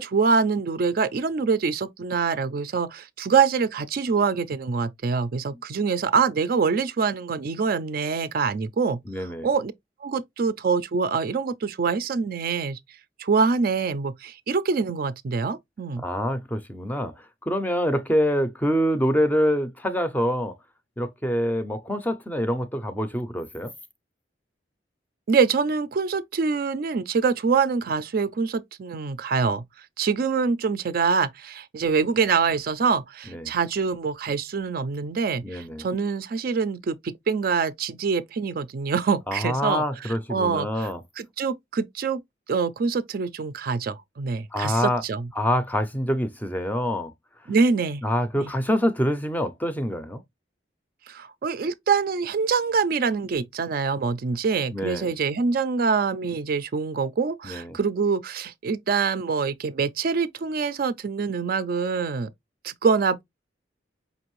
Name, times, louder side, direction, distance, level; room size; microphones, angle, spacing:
voice 1, 0.0-9.7 10.0-12.8 13.2-16.1 25.3-29.6 30.0-40.9 41.2-42.2 42.5-45.3 47.5-48.0 48.4-48.5 51.1-62.3 62.6-63.2, right 5 dB, 50° right, 0.4 m, -25 dB
voice 2, 9.1-9.5 16.0-20.5 21.0-23.7 33.3-33.5 35.4-35.9 39.3-41.0 44.5-45.0 45.4-47.1 48.0-50.2 54.7-55.1 57.4-57.8, equal, 10° left, 0.5 m, -26 dB
5.2 x 2.5 x 3.0 m
head